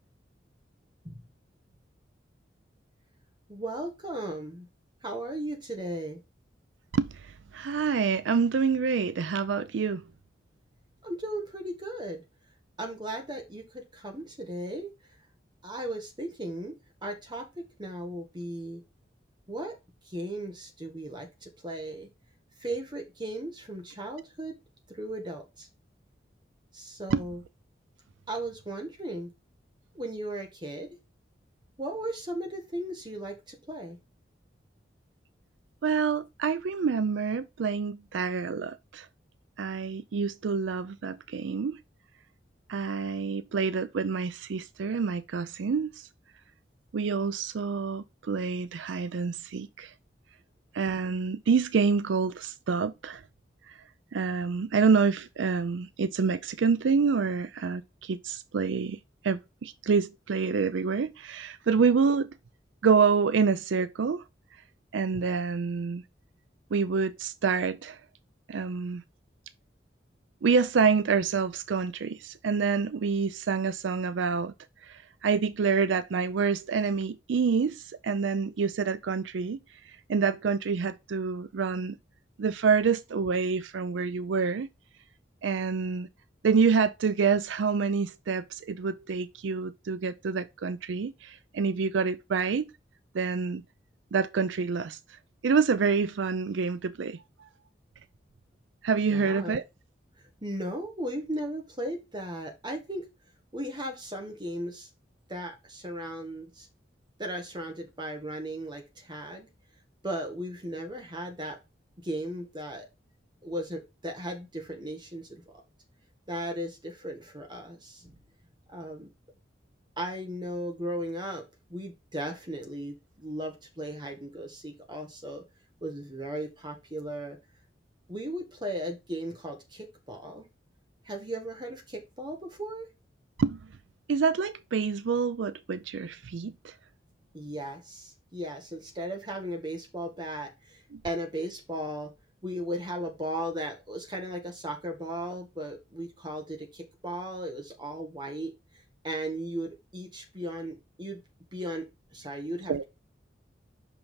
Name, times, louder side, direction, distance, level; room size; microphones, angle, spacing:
voice 1, 3.5-4.7 5.0-6.2 11.0-12.2 12.8-14.9 15.6-18.8 19.5-19.8 20.0-22.1 22.6-24.6 24.9-25.7 26.7-27.4 28.3-29.3 29.9-31.0 31.8-34.0 99.1-99.6 100.2-103.1 103.5-104.9 105.3-106.7 107.2-109.5 110.0-111.6 112.0-112.9 113.4-115.4 116.3-118.2 118.7-119.1 120.0-125.4 125.8-127.4 128.1-130.4 131.0-132.9 137.3-142.1 142.4-148.5 149.0-151.2 151.5-152.8, right 1 dB, 25° right, 1.7 m, -36 dB
voice 2, 6.9-10.0 27.1-27.3 35.8-39.1 39.6-41.8 42.7-46.1 46.9-49.9 50.7-53.2 53.7-53.8 54.1-59.0 59.2-62.3 62.8-64.2 64.9-66.0 66.7-68.0 68.5-69.0 70.4-74.5 74.8-79.6 79.9-82.0 82.4-84.7 85.4-86.1 86.4-92.6 93.1-93.6 94.1-95.0 95.4-97.5 98.8-99.6 133.4-133.6 134.1-136.7 140.9-141.0 152.7-152.8, right 5 dB, 85° right, 0.4 m, -27 dB
5.8 x 5.5 x 4.0 m
head